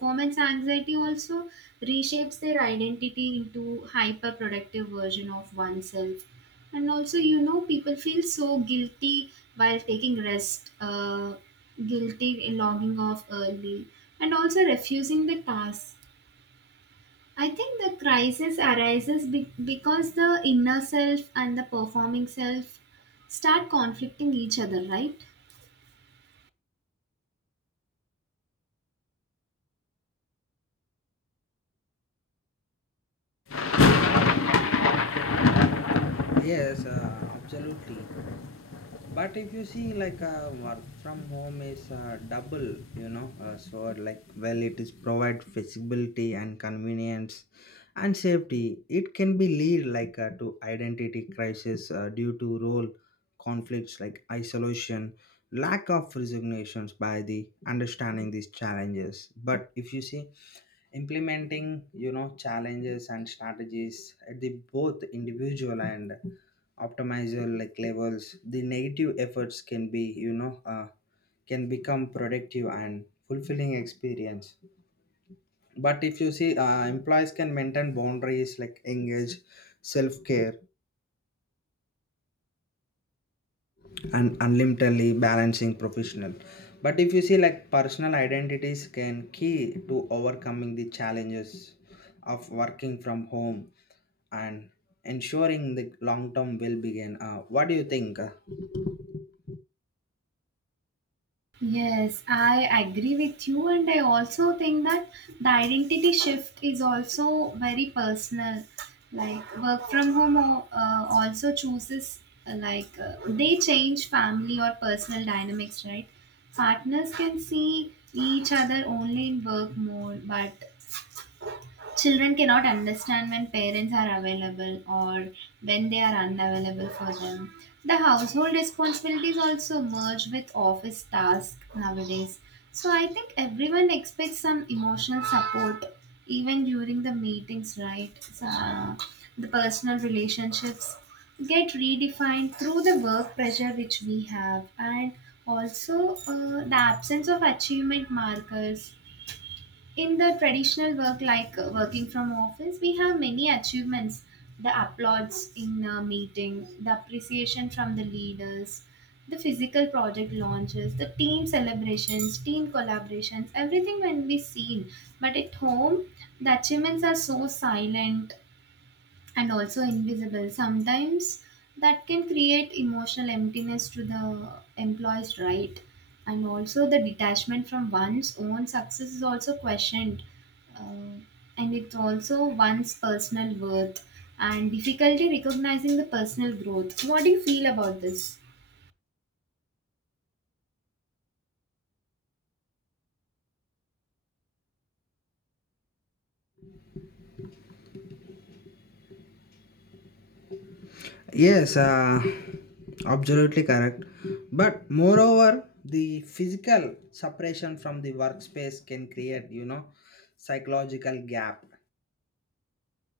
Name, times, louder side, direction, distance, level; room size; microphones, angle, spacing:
voice 1, 0.0-6.2 6.7-9.3 9.6-11.4 11.8-13.8 14.2-15.8 17.4-22.7 23.4-25.2 101.6-112.1 112.5-116.0 116.5-120.6 120.9-132.3 132.8-135.9 136.3-145.1 145.5-149.7 150.0-154.2 154.6-158.7 159.3-168.3 169.3-171.4 171.8-175.7 176.3-180.2 180.7-181.3 181.6-183.9 184.4-188.3, right 4 dB, 50° right, 0.9 m, -26 dB
sound 1, 33.5-39.5 39.7-40.6 40.8-40.9 41.2-43.4, left 3 dB, 75° left, 1.0 m, -25 dB
voice 2, 36.1-38.0 39.1-52.9 53.5-55.1 55.5-60.6 60.9-66.4 66.8-70.9 71.5-73.0 73.3-74.5 75.8-80.5 83.9-93.7 94.3-94.6 95.0-99.6 196.6-198.6 199.1-199.3 200.5-211.6, left 2 dB, 45° left, 1.4 m, -28 dB
11.5 x 9.0 x 3.4 m
head